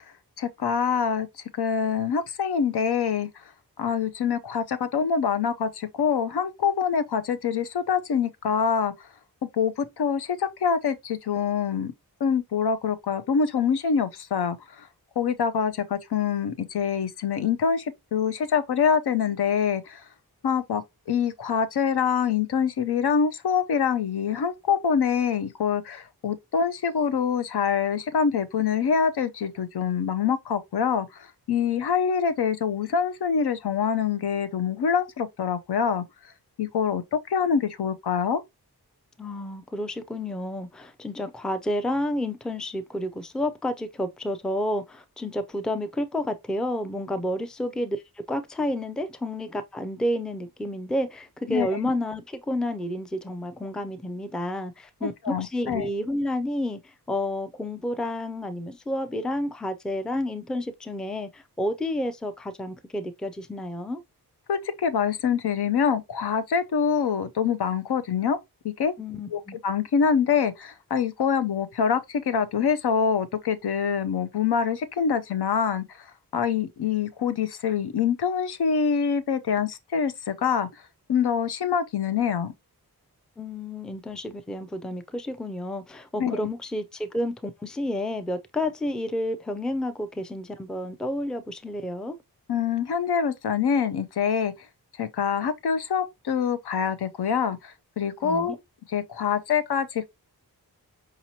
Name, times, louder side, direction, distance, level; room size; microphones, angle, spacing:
voice 1, 0.4-1.3 1.5-3.4 3.8-8.9 9.5-11.9 12.2-14.9 15.2-20.0 20.4-36.0 36.6-38.4 51.5-51.7 55.0-55.9 64.5-68.4 68.6-68.9 69.3-76.1 76.3-80.7 81.1-82.5 86.2-86.4 92.5-94.5 95.0-98.6 98.9-100.1, left 7 dB, 75° left, 0.6 m, -25 dB
voice 2, 39.2-48.0 48.3-64.0 69.0-69.6 83.4-92.2 98.2-98.6, left 1 dB, ahead, 0.4 m, -30 dB
4.8 x 2.9 x 2.7 m
wide cardioid pair, 80°, 39 cm